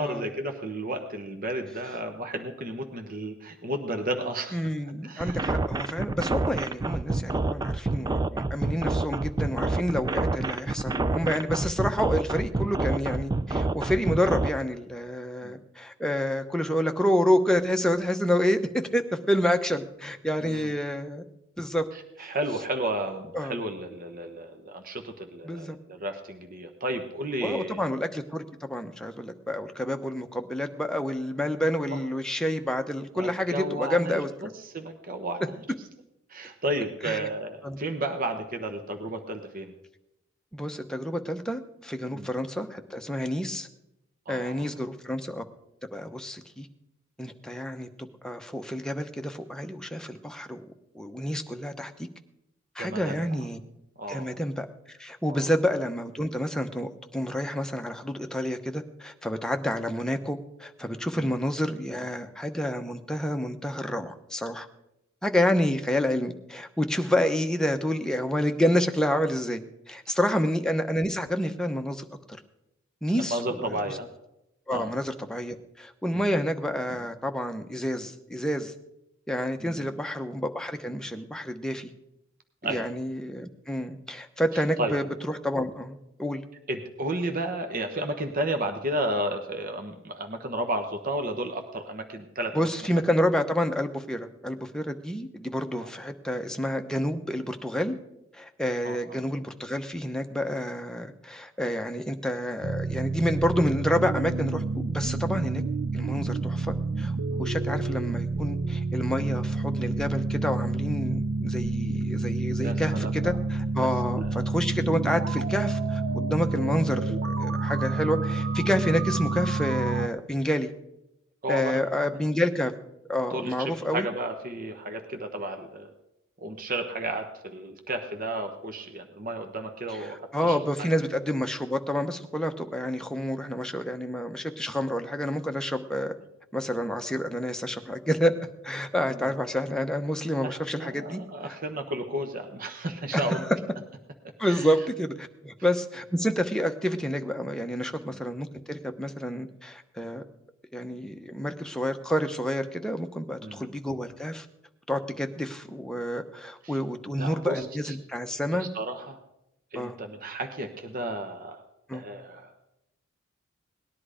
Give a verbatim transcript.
شهر زي آه. كده في الوقت البارد ده الواحد ممكن يموت من ال يموت بردان أصلًا. إمم، عندك حق هو فعلًا بس هُم يعني هُم الناس يعني طبعًا عارفين و ومأمِّنين نَفْسهم جدًا وعارفين لو وقعت إيه اللي هيحصل، وهُم يعني بس الصراحة الفريق كُلّه كان يعني وفريق مُدرّب يعني ال إمم. آآ كل شوية يقول لك رو، رو كده تحس تحس إن هو إيه أنت في فيلم أكشن يعني إمم. بالضبط. حلو حلوة آه. حلو ال ال ال ال الأنشطة ال بالضبط. الrafting ديّة. طيب قُل لي وطبعًا والأكل التركي طبعًا مش عايز أقول لك بقى والكباب والمقبّلات بقى والملبن أوبّا! وال والشاي بعد ال كل ما حاجة دي بتبقى جامدة أوي تجوّعناش الصراحة. بس، ما تجوّعناش بس. طيب آه. فين بقى بعد كده التجربة التالتة فين؟ بُص التجربة التالتة في جنوب إمم. فرنسا، حتّة اسمها نيس، آآ نيس آه. جنوب فرنسا آه. أنت بقى بُص دي أنت يعني بتبقى فوق في الجبل كده فوق عالي وشايف البحر و ونيس كُلّها تحتيك، حاجة جمدان آه. يعني آه. جمدان بقى. وبالذات آه. بقى لمّا وت وأنت مثلًا ت تكون رايح مثلًا على حدود إيطاليا كده، فبتعدّي على موناكو، فبتشوف إمم. المناظر ياه! حاجة منتهى، منتهى الروعة الصراحة. حاجة يعني خيال علمي. وتشوف بقى إيه، إيه ده تقول يا أومال الجنة شكلها عامل إزاي. الصراحة من ني أنا أنا نيس عجبني فيها المناظر أكتر. نيس المناظر و بُص الطبيعية ها؟ آه، آه. مناظر طبيعية إمم. والمَيّة هناك بقى طبعًا إزاز، إزاز. يعني تنزل إمم. البحر وب بحر كان مش البحر الدافي. أيوه. يعني إمم. فأنت هناك ب طيب بتروح طبعًا آه، قُل. اد قُل لي بقى يعني في أماكن تانية بعد كده في أم أماكن رابعة زُرتها والّا دول أكتر أماكن تلات بُص أماكن في مكان رابع طبعًا Albufeira، Albufeira دي دي برضه في آه. حتّة اسمها جنوب البرتغال. آآ أها. جنوب البرتغال في هناك بقى آآ يعني أنت يعني دي من برضه من رابع أماكن رُحته، بس طبعًا هناك المنظر تحفة والشكل عارف لمّا يكون المَيّة في حُضن الجبل كده وعاملين زي زي زي يا كهف سلام! كده يا آه. سلام! فتخُش كده وأنت قاعد في الكهف قُدّامك المنظر حاجة حلوة. في كهف هناك اسمه كهف بنجالي. اوعى بقى آآ بنجال كهف آه، تقول لي معروف شربت أوي. حاجة بقى في حاجات كده تبع ال وقُمت شارب حاجة قاعد في الكهف ده في وش يعني المَيّة قدّامك كده وقعدت آه، تشرب ب في حاجة؟ ناس بتقدّم مشروبات طبعًا، بس كلّها بتبقى يعني خمور، إحنا ما ش يعني ما ما شربتش خمرة ولا حاجة، أنا ممكن أشرب مثلًا عصير أناناس، أشرب حاجة كده آه، أنت إمم. عارف عشان إحنا أنا مسلم ما باشربش الحاجات دي. إحنا آخرنا جلوكوز يا عم ما لناش دعوة بال بالضبط كده. بس، بس أنت في activity هناك بقى م يعني نشاط إمم. مثلًا ممكن تركب مثلًا آآ يعني مركب صغير قارب صغير كده وممكن بقى إمم. تدخل بيه جوّه الكهف وتقعد تجدِّف و و وت لأ والنور بقى بُص، اللي نازل بتاع السما بصراحة آه. أنت من حكيك كده إمم. آآ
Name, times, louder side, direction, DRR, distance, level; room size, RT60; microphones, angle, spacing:
voice 1, 0.0-4.6 4.9-5.5 15.4-15.5 20.4-20.7 22.2-27.8 31.9-32.0 33.1-34.5 34.7-35.5 36.3-39.7 42.1-42.3 44.3-44.7 52.8-53.2 54.0-54.3 55.3-55.5 61.1-61.3 73.2-74.1 74.7-74.9 76.1-76.2 79.6-79.9 82.6-82.8 84.5-84.9 86.7-92.6 95.8-95.9 98.8-99.2 107.3-107.5 112.6-113.4 113.8-113.9 114.2-114.4 121.4-122.3 123.3-125.9 126.4-131.0 139.1-139.2 140.4-143.4 144.4-144.7 153.4-153.7 156.6-156.8 157.2-157.9 158.5-159.2 159.7-161.6 161.9-162.5, right 1 dB, 45° right, 6 dB, 1.1 m, -33 dB
voice 2, 4.5-21.2 21.6-21.9 22.2-22.4 23.3-23.6 25.4-25.8 27.4-34.3 37.0-37.3 37.6-37.8 40.5-43.7 44.3-45.4 45.9-46.7 47.2-52.1 52.7-53.6 54.1-54.7 55.0-64.7 65.2-72.0 73.0-73.8 74.7-78.7 79.3-81.9 82.6-86.4 92.5-98.0 98.3-105.6 105.9-107.1 107.4-120.7 121.5-122.7 123.1-124.1 129.9-136.1 136.5-138.3 138.6-141.2 141.5-141.6 143.1-143.6 144.4-150.2 150.7-154.5 154.9-158.7 159.8-160.0 161.9-162.0, equal, 5° left, 5 dB, 0.9 m, -29 dB
sound 1, 5.2-14.5, right 2 dB, 20° right, 0.4 m, -27 dB
sound 2, 102.6-120.1, right 3 dB, 65° right, 0.6 m, -29 dB
19.0 x 10.5 x 5.0 m, 0.86 s
head